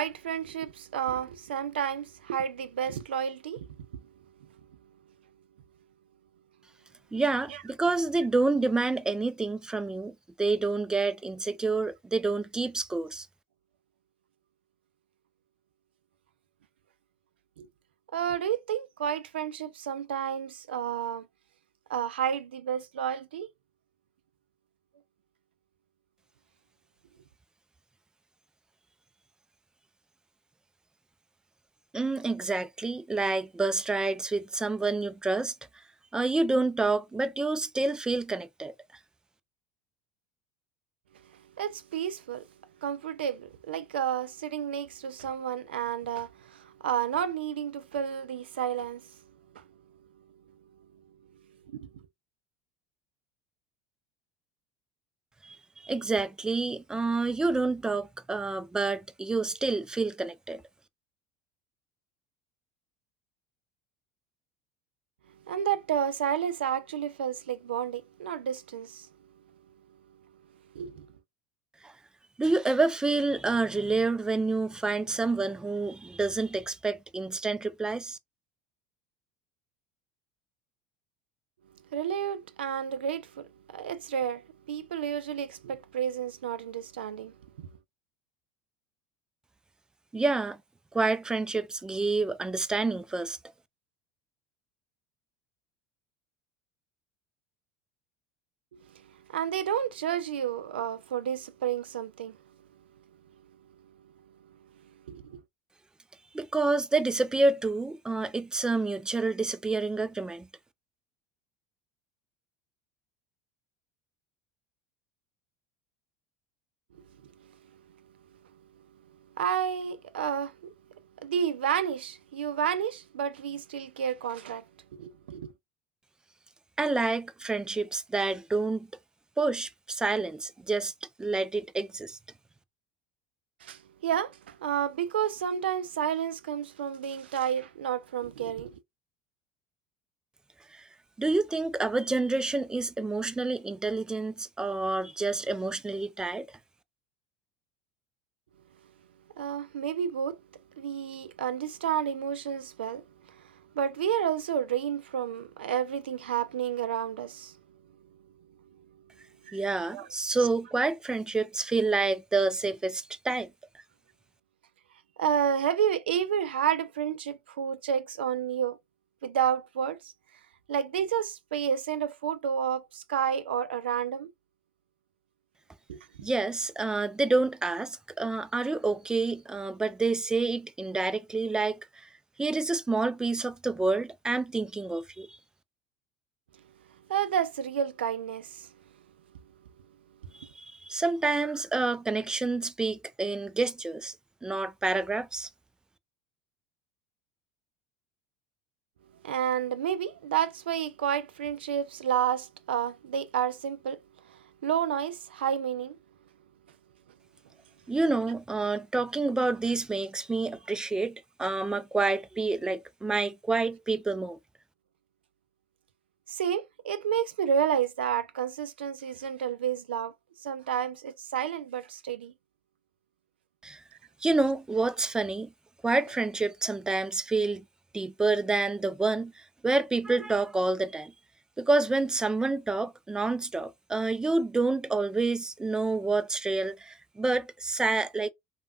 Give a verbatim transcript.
Right friendships uh, sometimes hide the best loyalty. Yeah, because they don't demand anything from you, they don't get insecure, they don't keep scores. Uh, do you think quiet friendships sometimes uh, uh, hide the best loyalty? Mm, exactly, like bus rides with someone you trust. Uh, you don't talk, but you still feel connected. It's peaceful, comfortable, like uh, sitting next to someone and uh, uh, not needing to fill the silence. Exactly, uh, you don't talk, uh, but you still feel connected. And that uh, silence actually feels like bonding, not distance. Do you ever feel uh, relieved when you find someone who doesn't expect instant replies? Relieved and grateful. Uh, It's rare. People usually expect presence, not understanding. Yeah, quiet friendships give understanding first. And they don't judge you uh, for disappearing something. Because they disappear too, uh, it's a mutual disappearing agreement. I, uh, the vanish. You vanish, but we still care contract. I like friendships that don't push silence, just let it exist. Yeah, uh, because sometimes silence comes from being tired, not from caring. Do you think our generation is emotionally intelligent or just emotionally tired? Uh, maybe both. We understand emotions well, but we are also drained from everything happening around us. Yeah, so quiet friendships feel like the safest type. Uh, have you ever had a friendship who checks on you without words? Like they just pay, send a photo of sky or a random. Yes, uh, they don't ask, uh, are you okay? Uh, but they say it indirectly, like, here is a small piece of the world, I'm thinking of you. Uh, that's real kindness. Sometimes uh, connections speak in gestures, not paragraphs. And maybe that's why quiet friendships last. Uh, they are simple, low noise, high meaning. You know, uh, talking about these makes me appreciate uh, my quiet pe- like my quiet people more. Same, it makes me realize that consistency isn't always loud. Sometimes it's silent but steady. You know what's funny? Quiet friendships sometimes feel deeper than the one where people talk all the time. Because when someone talk non-stop, uh, you don't always know what's real, but sa- like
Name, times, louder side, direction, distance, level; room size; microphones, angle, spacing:
voice 1, 0.0-4.0 7.5-7.6 17.6-17.7 18.1-21.3 21.9-23.5 41.6-42.5 42.8-49.1 49.5-49.6 51.7-52.0 65.5-69.1 70.7-71.1 81.9-87.7 98.7-98.8 99.3-102.4 105.1-105.4 117.2-117.3 119.4-120.7 121.2-124.6 124.9-125.5 133.6-138.8 149.4-150.4 150.8-153.0 153.3-153.4 153.7-157.6 159.4-159.6 159.9-160.1 165.2-168.8 169.2-170.1 170.7-174.3 175.9-176.0 187.1-188.7 190.2-190.3 199.2-204.0 204.3-206.0 216.3-220.1 220.4-222.3, right 9 dB, 85° right, 0.3 m, -30 dB
voice 2, 7.1-13.3 31.9-35.6 36.1-38.7 55.4-60.6 71.8-71.9 72.4-78.2 90.1-90.6 90.9-93.4 106.3-110.5 126.8-128.9 129.4-130.9 131.2-132.2 140.7-140.8 141.2-146.6 159.5-163.5 176.2-182.1 182.4-185.4 190.3-194.1 194.4-195.5 207.9-214.4 223.6-223.8 224.2-225.5 225.8-227.6 227.9-231.1 231.6-238.3, right 3 dB, 15° right, 0.4 m, -28 dB
3.3 x 2.2 x 2.4 m
hypercardioid pair, 80°, 6 cm